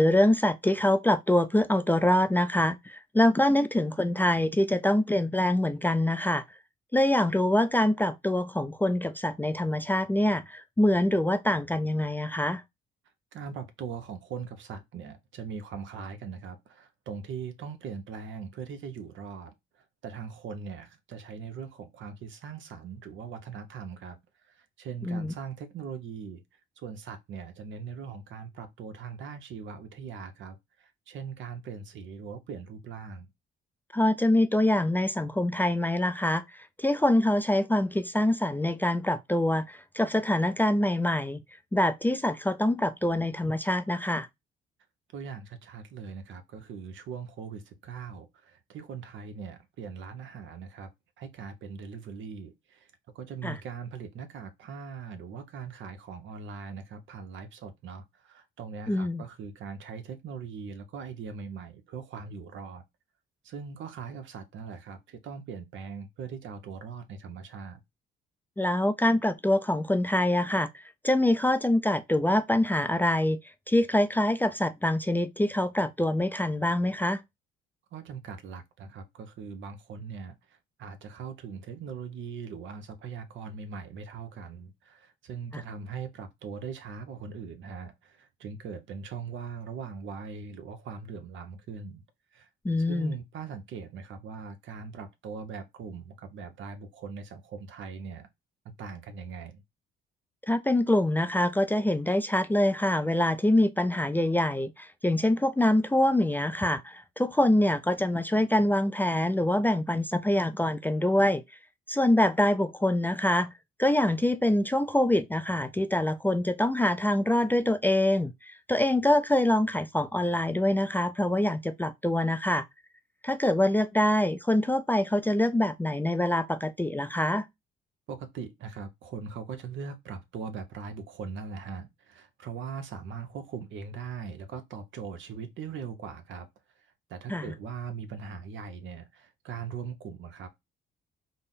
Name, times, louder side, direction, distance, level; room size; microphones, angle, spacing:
voice 1, 0.0-6.4 6.9-12.6 25.0-25.3 33.9-36.4 36.8-41.4 41.7-44.3 53.4-53.6 58.9-59.2 68.6-70.7 71.0-73.4 73.7-77.2 92.6-93.1 100.5-111.4 111.9-113.5 113.8-122.6 123.2-127.4 137.3-137.4, left 1 dB, 10° left, 0.3 m, -25 dB
voice 2, 13.3-19.5 20.0-24.2 24.5-26.4 26.8-33.3 45.1-50.9 51.2-62.8 63.4-67.8 77.9-92.0 92.3-92.5 92.9-98.3 98.6-99.6 128.1-136.5 137.1-140.5, right 6 dB, 75° right, 0.8 m, -40 dB
4.0 x 2.0 x 3.6 m
cardioid pair, 90°, 20 cm